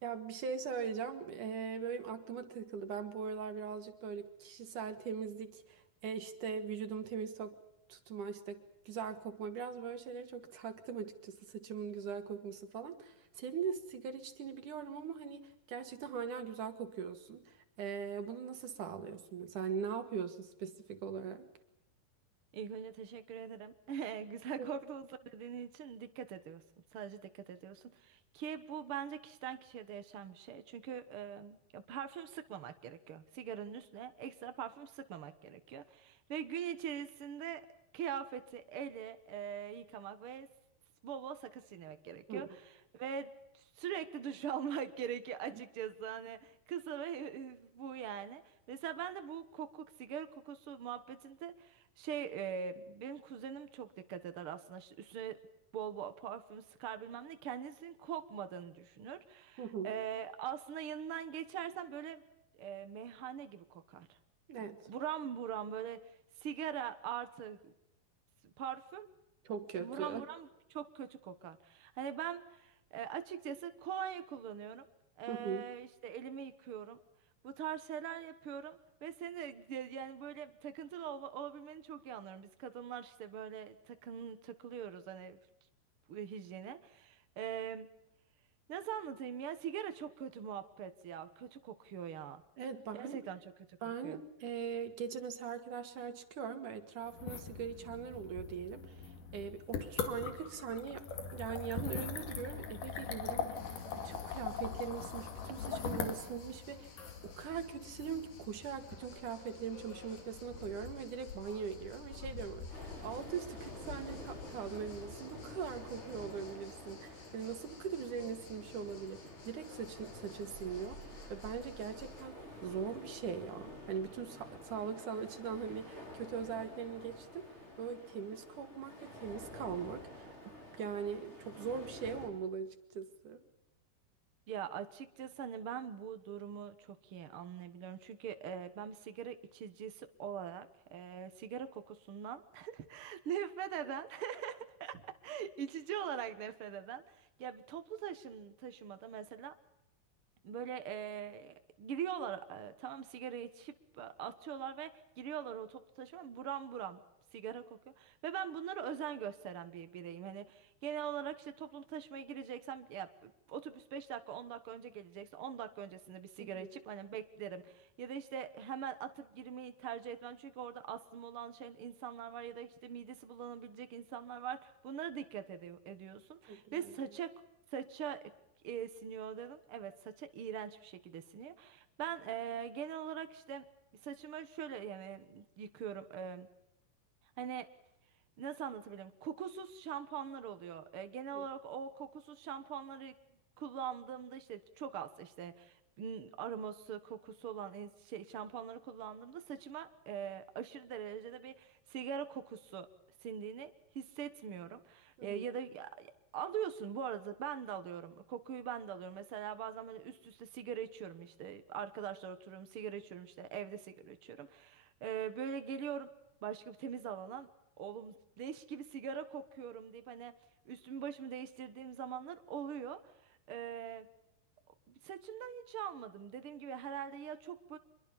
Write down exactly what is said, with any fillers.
Ya bir şey söyleyeceğim. Ee, böyle aklıma takıldı. Ben bu aralar birazcık böyle kişisel temizlik, e, işte vücudum temiz tok- tutma, işte güzel kokma. Biraz böyle şeyleri çok taktım açıkçası. Saçımın güzel kokması falan. Senin de sigara içtiğini biliyorum ama hani gerçekten hala güzel kokuyorsun. Ee, bunu nasıl sağlıyorsun? Mesela ne yapıyorsun spesifik olarak? İlk önce teşekkür ederim. Güzel koktuğunu söylediğin için dikkat ediyorsun. Sadece dikkat ediyorsun. Ki bu bence kişiden kişiye değişen bir şey. Çünkü e, ya parfüm sıkmamak gerekiyor. Sigaranın üstüne ekstra parfüm sıkmamak gerekiyor. Ve gün içerisinde kıyafeti, eli e, yıkamak ve bol bol sakız çiğnemek gerekiyor. Hı. Ve sürekli duş almak gerekiyor açıkçası. Hani kısa ve bu yani. Mesela ben de bu koku, sigara kokusu muhabbetinde şey e, benim kuzenim çok dikkat eder aslında işte üstüne bol bol parfüm sıkar bilmem ne kendisinin kokmadığını düşünür. Hı hı. E, aslında yanından geçersen böyle e, meyhane gibi kokar. Evet. Buram buram böyle sigara artı parfüm Çok buram kötü. buram çok kötü kokar. Hani ben e, açıkçası kolonya kullanıyorum. Hı hı. E, işte elimi yıkıyorum. Bu tarz şeyler yapıyorum ve seni de yani böyle takıntılı ol, olabilmeni çok iyi anlıyorum. Biz kadınlar işte böyle takın takılıyoruz hani bu hijyene. E, nasıl anlatayım ya sigara çok kötü muhabbet ya. Kötü kokuyor ya. Evet, ben Gerçekten çok kötü kokuyor. ben e, gece mesela arkadaşlar çıkıyorum ve etrafında sigara içenler oluyor diyelim. E, bir otuz saniye kırk saniye yani yanlarında duruyorum. Eve geliyorum. Bütün kıyafetlerim ısınmış, bütün saçım ısınmış ve o kadar kötü hissediyorum ki koşarak bütün kıyafetlerimi çamaşır makinesine koyuyorum ve direkt banyoya giriyorum ve şey diyorum. Altı üstü kırk saniye ka- kaldın, hani nasıl bu kadar kokuyor olabilirsin? Yani nasıl bu kadar üzerine sinmiş olabilir? Direkt saçın, saça siniyor. Ve bence gerçekten zor bir şey ya. Hani bütün sa- sağlıksal açıdan hani kötü özelliklerini geçtim. Böyle temiz kokmak ve temiz kalmak yani çok zor bir şey olmalı açıkçası. Ya açıkçası hani ben bu durumu çok iyi anlayabiliyorum. Çünkü e, ben bir sigara içicisi olarak e, sigara kokusundan nefret eden, içici olarak nefret eden. Ya bir toplu taşım taşımada mesela böyle e, giriyorlar e, tamam sigara içip e, atıyorlar ve giriyorlar o toplu taşıma buram buram sigara kokuyor ve ben bunlara özen gösteren bir bireyim. Hani genel olarak işte toplu taşımaya gireceksem ya otobüs beş dakika on dakika önce gelecekse on dakika öncesinde bir Hı sigara hı. içip hani beklerim. Ya da işte hemen atıp girmeyi tercih etmem çünkü orada astımı olan şey insanlar var ya da işte midesi bulanabilecek insanlar var. Bunlara dikkat ediyor, ediyorsun ve saça saça e, siniyor dedim. Evet saça iğrenç bir şekilde siniyor. Ben e, genel olarak işte saçımı şöyle yani yıkıyorum. E, hani nasıl anlatabilirim? Kokusuz şampuanlar oluyor. E, genel olarak o kokusuz şampuanları kullandığımda işte çok az işte m, aroması, kokusu olan en- şey şampuanları kullandığımda saçıma e, aşırı derecede bir sigara kokusu sindiğini hissetmiyorum. Hı E, hı. ya da ya- alıyorsun bu arada ben de alıyorum. Kokuyu ben de alıyorum. Mesela bazen böyle üst üste sigara içiyorum işte. Arkadaşlar oturuyorum sigara içiyorum işte. Evde sigara içiyorum. E, böyle geliyorum başka bir temiz alana oğlum leş gibi sigara kokuyorum deyip hani üstümü başımı değiştirdiğim zamanlar oluyor. Ee, saçımdan hiç almadım. Dediğim gibi herhalde ya çok bu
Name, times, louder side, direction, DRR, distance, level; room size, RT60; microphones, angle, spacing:
voice 1, 0.0-7.6 7.9-21.5 24.6-24.7 42.3-42.5 59.6-59.9 64.5-64.9 69.4-70.2 75.3-75.6 92.6-93.2 93.8-101.0 101.3-122.4 122.6-133.4 166.4-166.7 176.5-176.7 191.3-191.4 205.2-205.4, right 7 dB, 55° right, 8 dB, 3.3 m, -41 dB
voice 2, 22.5-26.6 26.9-37.6 37.9-40.5 41.0-42.6 42.9-55.4 55.7-62.2 62.6-64.2 64.9-66.0 66.4-67.7 68.6-69.1 69.8-74.9 75.2-77.0 77.4-85.4 86.1-87.9 88.7-92.4 92.9-93.4 93.7-93.8 94.0-94.2 134.5-145.0 145.2-149.5 150.4-157.0 157.3-177.3 177.7-178.3 178.6-183.7 184.0-186.5 187.4-187.7 188.4-193.1 193.6-202.9 203.2-216.1 216.4-217.5 217.8-220.3 220.6-224.1 224.9-227.8, right 8 dB, 75° right, 10 dB, 1.2 m, -43 dB
sound 1, 97.1-109.0, left 6 dB, 55° left, 3.7 m, -41 dB
sound 2, 103.5-122.2, left 5 dB, 80° left, 5.9 m, -52 dB
sound 3, 112.7-132.3, left 1 dB, 15° left, 6.5 m, -50 dB
26.0 x 22.5 x 7.1 m, 0.84 s
omnidirectional pair, 4.7 m